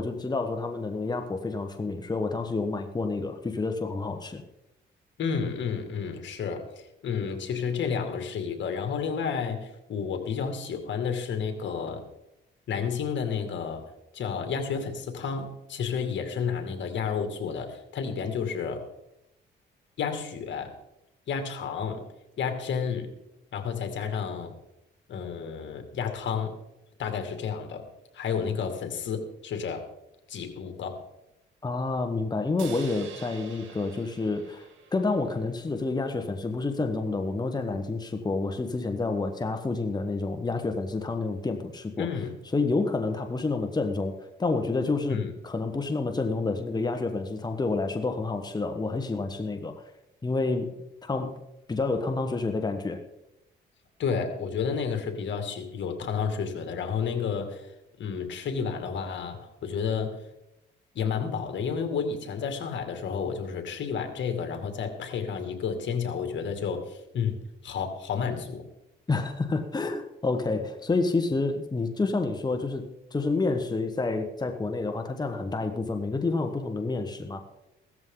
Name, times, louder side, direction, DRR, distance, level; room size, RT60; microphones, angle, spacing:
voice 1, 0.0-4.4 31.6-42.1 42.5-49.7 50.2-50.7 51.0-51.4 51.7-53.0 69.1-77.4, left 3 dB, 20° left, 5 dB, 1.3 m, -29 dB
voice 2, 5.2-12.0 12.7-18.8 20.0-20.7 21.3-22.0 22.4-23.1 23.5-24.6 25.1-26.5 27.0-27.9 28.1-29.9 30.3-31.0 42.0-42.3 45.1-45.3 54.0-57.7 58.0-60.1 60.9-68.6, left 6 dB, 65° left, 6 dB, 2.3 m, -31 dB
sound 1, 32.6-36.1, right 6 dB, 75° right, 3.1 m, -46 dB
16.0 x 13.5 x 3.9 m, 0.89 s
cardioid pair, 90°, 20 cm